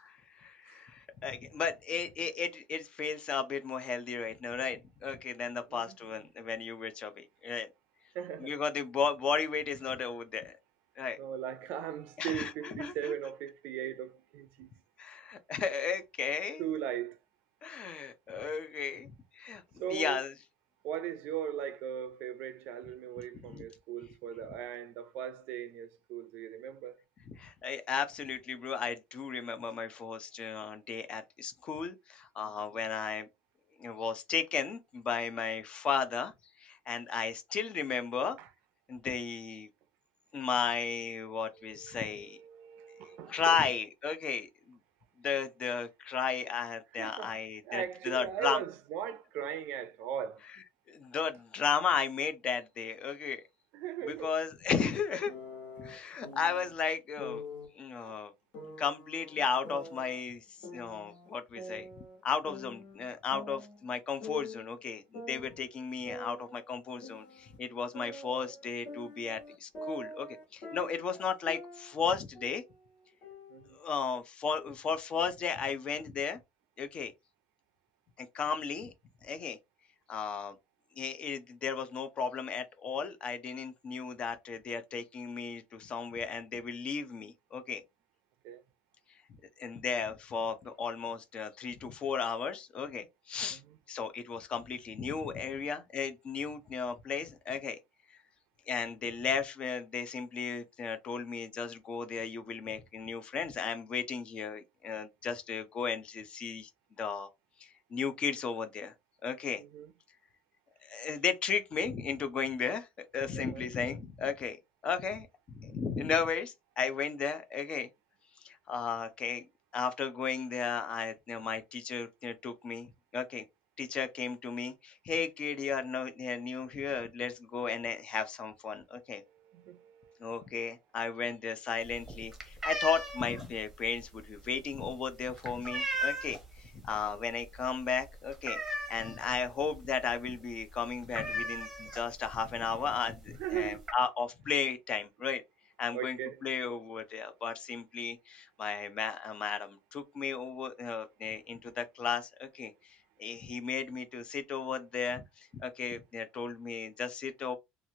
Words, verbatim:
Okay, but it, it it it feels a bit more healthy right now, right? Okay, than the past one when you were chubby, right? Because the bo- body weight is not over there, right? No, like I'm still fifty-seven or fifty-eight of kgs. Okay, Too light. okay, So, yeah. what is your like uh, favorite childhood memory from your schools for the and the first day in your school? Do you remember? I, absolutely, bro. I do remember my first uh, day at school uh, when I was taken by my father, and I still remember the my what we say cry. Okay, the the cry I the I the, Actually, the I drama was not crying at all. the drama I made that day. Okay, because I was like uh, uh, completely out of my s- uh, what we say out of zone uh, out of my comfort zone. Okay, they were taking me out of my comfort zone. It was my first day to be at school. Okay, no, it was not like first day. Uh, for for first day I went there. Okay, and calmly. Okay, uh, i- i- there was no problem at all. I didn't knew that uh, they are taking me to somewhere and they will leave me. Okay, Okay. in there for almost uh, three to four hours. Okay, Mhm. so it was completely new area, a new uh, place. Okay, and they left where they simply uh, told me just go there, you will make new friends. I'm waiting here, uh, just uh, go and see see the new kids over there. Okay, Mhm. uh, they tricked me into going there, uh, simply saying okay, okay, no worries. I went there. Okay, uh, okay, after going there, I you know, my teacher you know, took me. Okay, teacher came to me, hey kid, you are no, you are new here, let's go and uh, have some fun. Okay, okay, I went there silently. I thought my pa- parents would be waiting over there for me. Okay, uh, when I come back. Okay, and I hope that I will be coming back within just a half an hour uh, uh, uh, of play time. Right, I'm going to Okay. play over there. But simply, my ma- uh, madam took me over uh, eh, into the class. Okay, he he made me to sit over there. Okay, they told me just sit over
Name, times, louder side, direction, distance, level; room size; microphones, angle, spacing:
voice 1, 0.0-7.7 8.4-10.5 11.0-11.2 12.2-13.1 15.0-16.6 17.6-19.6 19.9-20.3 23.5-23.6 27.4-33.3 33.8-36.3 36.6-38.4 38.9-39.7 40.3-42.4 43.3-44.8 45.2-48.6 50.9-53.4 54.1-55.3 55.8-57.4 57.7-58.3 58.8-61.9 62.2-72.6 73.7-76.4 76.8-77.1 78.2-78.9 79.2-79.6 80.1-80.6 81.0-87.8 89.6-93.6 93.9-97.8 98.1-98.2 98.7-106.7 107.0-107.3 107.6-108.9 109.2-109.6 110.8-114.6 114.8-117.9 118.4-119.5 119.7-123.4 123.8-129.2 130.2-138.6 138.9-145.4 145.8-146.2 146.4-157.6, left 6 dB, 30° left, 0.6 m, -35 dB
voice 2, 5.7-6.3 8.1-8.5 11.2-14.7 16.6-17.2 19.8-20.2 20.8-27.0 32.4-32.9 38.4-38.5 41.6-43.6 47.0-47.3 47.6-50.4 53.7-54.4 58.0-58.2 73.5-73.8 88.4-88.6 93.5-93.8 109.6-109.9 113.3-113.7 129.3-130.2 143.4-143.8 145.9-146.4, right 10 dB, 65° right, 0.5 m, -39 dB
sound 1, 55.2-56.7 57.2-57.7 58.5-60.2 60.6-62.2 62.5-64.7 65.1-67.6 67.9-72.0 72.3-72.7 73.2-74.2, left 2 dB, 55° left, 1.6 m, -45 dB
Cat Meow, 131.8-136.6 136.9-137.2 137.5-137.6 138.0-139.4 139.7-139.8 140.1-140.3 140.6-140.7 141.1-142.4 143.1-143.2 143.5-143.9, equal, 10° right, 0.8 m, -36 dB
3.0 x 2.4 x 2.7 m
cardioid pair, 155°, 3 cm